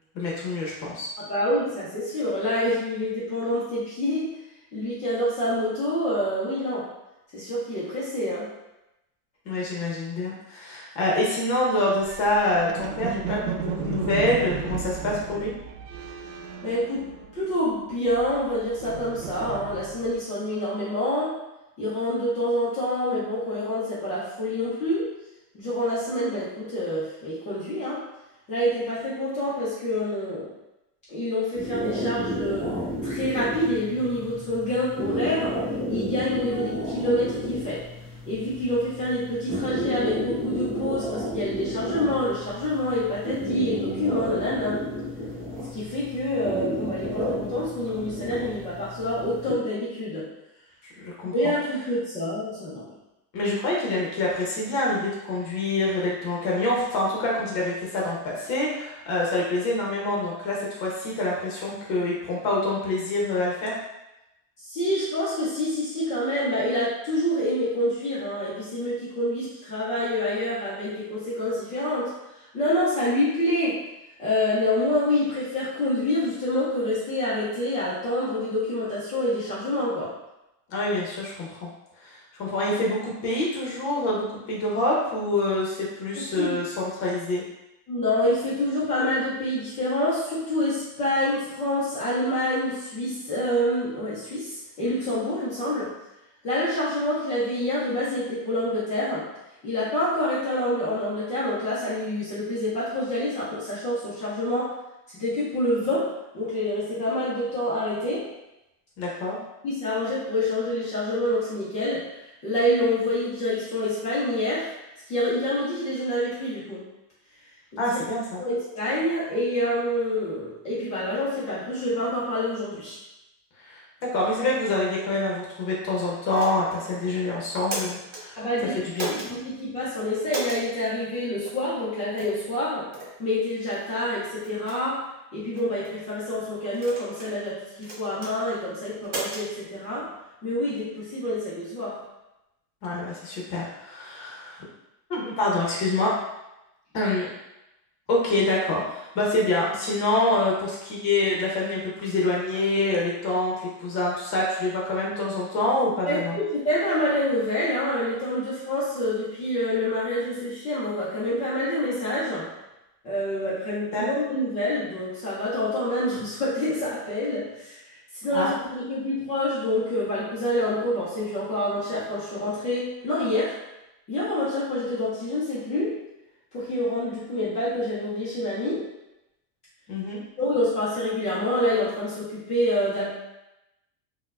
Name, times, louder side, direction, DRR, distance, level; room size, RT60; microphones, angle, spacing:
voice 1, 0.1-1.1 9.5-15.5 50.8-51.5 53.3-63.8 80.7-81.7 82.0-87.4 109.0-109.4 117.8-118.4 123.6-128.5 128.8-129.2 142.8-144.6 145.1-146.1 146.9-147.3 148.1-156.3 163.9-164.1 168.3-168.5 179.9-180.2, left 2 dB, 35° left, -3 dB, 0.7 m, -26 dB
voice 2, 1.2-4.4 4.7-6.9 7.3-8.5 16.6-21.4 21.8-25.1 25.5-28.1 28.5-30.5 31.1-32.7 33.0-35.6 35.9-37.8 38.3-44.8 45.7-50.3 51.3-52.9 64.6-73.8 74.2-80.1 86.1-86.5 87.9-95.9 96.4-99.3 99.6-104.7 105.1-108.3 109.6-114.7 115.1-116.8 117.7-118.0 118.4-123.0 128.4-132.9 133.2-135.1 135.3-140.1 140.4-142.0 156.0-162.5 163.0-173.6 174.1-176.0 176.5-178.8 180.4-183.1, left 1 dB, 20° left, -9 dB, 0.3 m, -27 dB
sound 1, 12.0-17.6 17.9-20.2, right 8 dB, 90° right, 0.5 m, -34 dB
sound 2, 31.6-49.5, equal, 5° right, 0.9 m, -32 dB
sound 3, 126.3-126.8 127.5-128.2 128.9-129.3 130.3-130.6 131.4-131.6 132.2-132.4 132.9-133.1 133.7-133.8 134.4-134.8 135.5-135.9 136.7-137.3 137.8-138.3 139.0-139.5, right 2 dB, 55° right, 1.2 m, -34 dB
4.2 x 2.1 x 2.3 m, 0.92 s
supercardioid pair, 155°, 46 cm